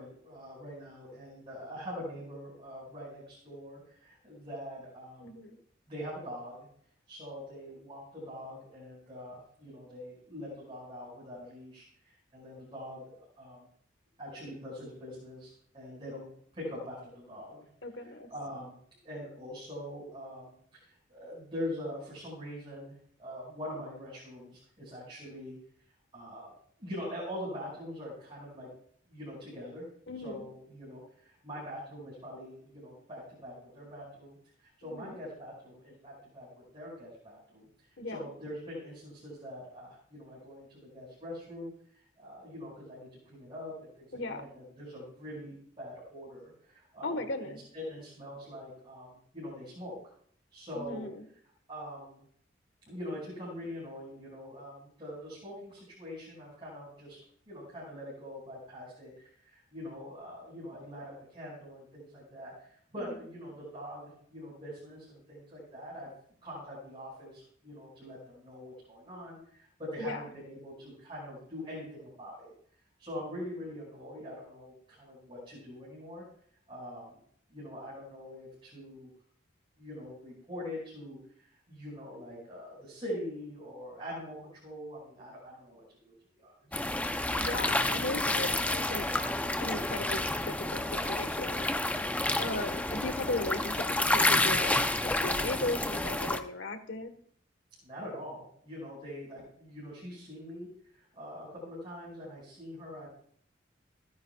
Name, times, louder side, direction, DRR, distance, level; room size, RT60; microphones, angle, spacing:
voice 1, 0.0-5.4 5.9-6.7 7.1-13.7 14.2-17.7 17.9-18.8 19.0-25.9 26.1-28.7 29.1-29.8 30.1-50.0 50.5-51.1 51.7-52.3 52.9-57.2 57.5-66.1 66.4-72.5 73.0-76.3 76.7-77.2 77.5-79.1 79.8-86.8 97.8-103.1, equal, 30° right, -6 dB, 5.6 m, -43 dB
voice 2, 5.2-5.5 17.8-18.3 30.1-30.4 34.8-35.2 38.0-38.3 44.1-44.5 47.0-47.6 50.7-51.2 63.0-63.1 70.0-70.2 87.3-89.1 89.6-91.7 92.4-97.1, left 2 dB, 70° left, 9 dB, 1.3 m, -37 dB
colera sea waves, 86.7-96.4, left 2 dB, 10° left, 0.6 m, -29 dB
28.5 x 9.5 x 2.3 m, 0.62 s
head